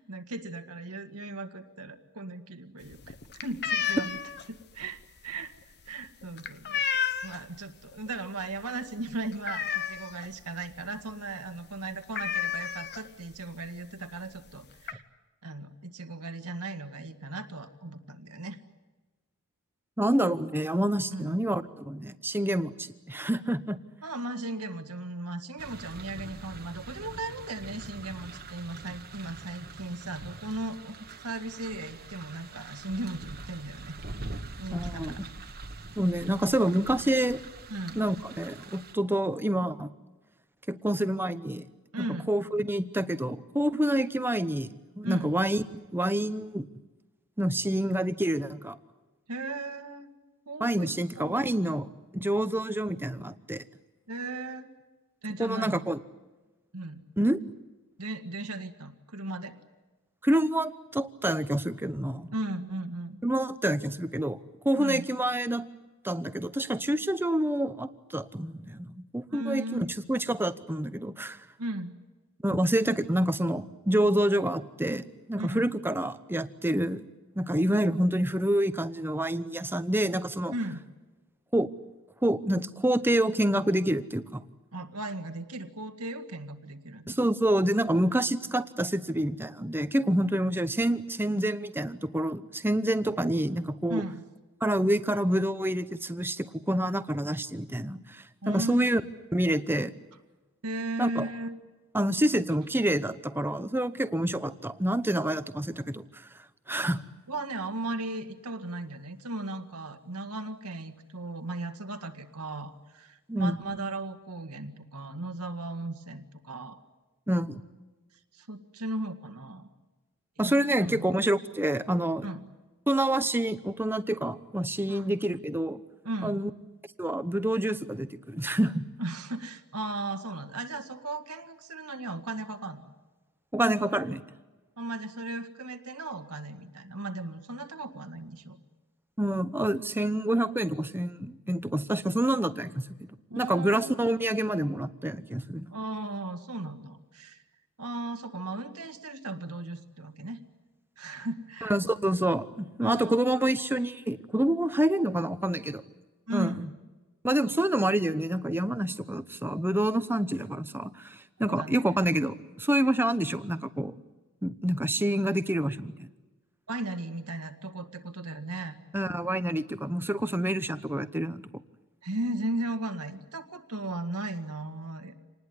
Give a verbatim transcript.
なんケチだから言読みまくったらこんなに切ればいいよそうそうまあちょっとだからまあ山梨には今いちご狩りしかないからそんなあのこの間来なければよかったっていちご狩り言ってたからちょっとあのいちご狩りじゃないのがいいかなとは思ったんだよね。なんだろうね、山梨ってうん。何があるんだろうね。信玄餅。まあまあ信玄餅、うんまあ信玄餅はお土産に買う。まあどこでも買えるんだよね、信玄餅って今最今最近さ、どこのサービスエリア行ってもなんか信玄餅売ってんだよね。人気だから。あそうね、なんかそういえば昔、うん。なんかね、夫と今、結婚する前に、なんかうん。甲府に行ったけど、甲府の駅前に、なんかうん。ワイン、ワインの試飲ができる、なんか、へえ、甲ワイン府行っの試飲っていうか、ワインの醸造所みたいなのがあって、た。へえ。え、そこのなんじゃあ何かこうん。う、んで、電車で行ったの車で。車だったような気がするけどな。うんうんうん。車だったような気がするけど、甲府のうん。駅前だったんだけど、確か駐車場もあったと思うんだよな。甲う府の駅のん。すごい近くだったと思うんだけど、うん。ま忘れたけど、なんかその醸造所があって、なんか古うん。くからやってる、なんかいわゆる本当に古い感じのワイン屋さんで、なんかその、うん。こう、こう、なんつ工程を見学できるっていうか、あ、ワインができる工程を見学できるんだ。そうそう、で、なんか昔使ってた設備みたいなんで、結構本当に面白い。戦、戦前みたいなところ、戦前とかになんかこう、ここうん。から上からブドウを入れて潰して、ここの穴から出してみたいな。うなんかそういん。うの見れて、へなんか、え。あの、施設も綺麗だったから、それは結構面白かった。なんて名前だったか忘れたけど。はね、あんまり行ったことないんだよね。いつもなんか、長野県行くと、まあ、八ヶ岳か、ま、うん、まだらお高原とか、野沢温泉とか、うん。そっちの方かな。あ、それね、結構面白くて、あの、うん、大人は試大人っていうか、まあ、試飲できるけど、うん、うん。あの、人はブドウジュースが出てくる。ああ、そうなんだ。あ、じゃあそこを見学するのにはお金かかるの？お金かかるね。あ、まあじゃあそれを含めてのお金みたいな。まあでもそんな高くはないんでしょうん、あ、せんごひゃくえんとかせんえんとか、確かそんなんだったような気がするけど。う。うなんかグラスのおーん。土産までもらったような気がするな。ああ、そうなんだ。ああ、そっか。まあ運転してる人はブドウジュースってわけね。うん、そうそうそう。まああと子供も一緒に、子供も入れんのかなわかんないけど。うん。うん。まあでもそういうのもありだよね。なんか山梨とかだとさ、ぶどうの産地だからさ、なんかよくわそうだね。かんないけど、そういう場所あるんでしょなんかこう、なんか試飲ができる場所みたいワイナリーみたいなとこってことだよね。な。うん、ワイナリーっていうか、もうそれこそメルシャンとかがやってるようなとこ。へえ、全然わかんない。行ったことはないな。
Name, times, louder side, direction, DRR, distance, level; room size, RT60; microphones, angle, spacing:
voice 1, 0.0-3.1 3.4-4.2 4.5-5.5 5.9-6.9 7.2-15.0 15.4-18.6 21.1-21.4 24.0-30.9 31.2-34.0 34.6-35.2 37.7-38.0 41.9-42.3 45.0-45.3 49.3-50.1 50.5-51.6 54.1-54.8 55.2-55.8 56.7-57.0 58.0-59.6 62.3-63.2 64.8-65.1 69.3-69.9 71.6-71.9 75.4-75.6 80.5-80.8 84.7-87.2 93.9-94.2 98.4-98.9 100.6-101.6 102.5-102.6 106.8-106.9 107.3-116.8 118.3-119.7 120.4-121.1 122.2-122.4 124.9-125.1 126.0-126.4 129.0-132.9 134.8-138.6 143.3-144.1 145.7-147.4 147.8-150.4 151.0-151.7 152.8-153.2 156.3-156.6 161.4-161.8 166.7-168.8 172.0-175.1, right 2 dB, 85° right, 8 dB, 2.0 m, -36 dB
sound 1, 2.8-7.6 7.9-8.2 8.5-8.6 9.0-10.4 10.7-10.8 11.1-11.3 11.6-11.7 12.1-13.4 14.1-14.2 14.5-14.9, left 8 dB, 50° left, 1.2 m, -32 dB
voice 2, 20.0-23.8 34.7-35.1 36.0-37.4 37.9-39.9 40.7-41.7 42.0-45.6 45.9-46.7 47.4-48.8 50.6-53.6 55.4-56.0 57.2-57.4 60.2-62.3 63.2-64.4 64.6-65.7 66.0-71.4 72.4-77.0 77.4-80.5 81.5-81.7 82.2-84.4 87.1-94.0 94.6-99.0 99.3-99.9 101.0-101.2 101.9-106.0 106.7-107.0 113.3-113.6 117.3-117.6 120.4-122.3 122.9-125.8 126.2-126.5 127.0-128.8 133.5-134.2 139.2-142.9 143.4-145.7 151.6-155.8 156.3-156.7 157.2-163.9 164.4-166.1 168.9-171.4, right 1 dB, 10° right, 12 dB, 0.9 m, -27 dB
sound 2, 25.6-38.9, right 3 dB, 45° right, 1.5 m, -44 dB
27.0 x 19.5 x 9.8 m, 1.2 s
head